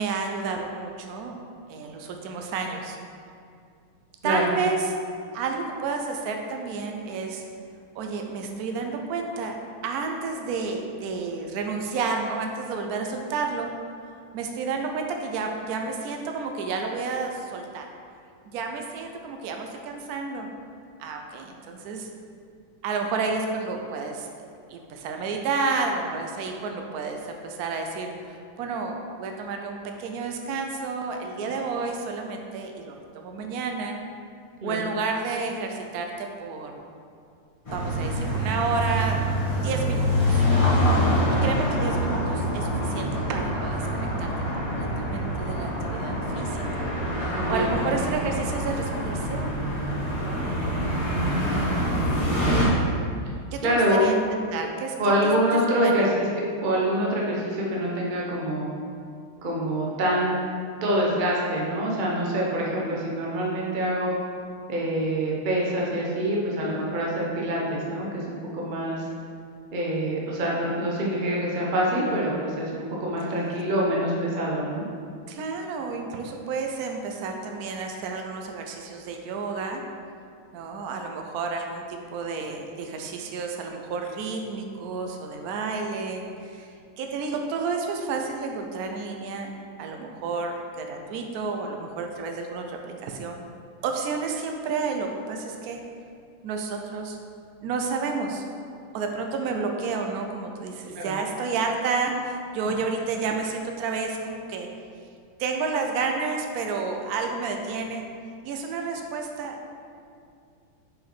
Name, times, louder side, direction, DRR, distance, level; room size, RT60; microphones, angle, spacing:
voice 1, 0.0-1.3 1.7-3.0 4.2-5.0 5.3-7.4 7.9-9.6 9.8-13.7 14.3-17.9 18.5-20.5 21.0-22.1 22.8-34.0 34.6-36.7 37.7-39.2 39.6-40.4 41.4-44.3 44.8-46.9 47.2-49.6 50.2-50.5 51.4-52.0 53.5-54.9 55.8-56.1 75.3-79.8 80.5-86.7 87.0-89.5 89.8-93.4 93.8-95.8 96.4-97.2 97.6-98.4 98.9-104.7 105.4-108.0 108.4-109.6, right 4 dB, 85° right, 3 dB, 0.8 m, -30 dB
sound 1, 37.6-52.7, equal, 15° left, 1.3 m, -25 dB
voice 2, 47.3-47.8 53.6-54.0 55.0-56.3 56.6-58.7 59.4-60.4 60.8-64.2 64.7-69.0 69.7-74.8 100.9-101.1, right 1 dB, 65° right, -4 dB, 0.4 m, -25 dB
6.0 x 4.9 x 4.4 m, 2.3 s
omnidirectional pair, 2.3 m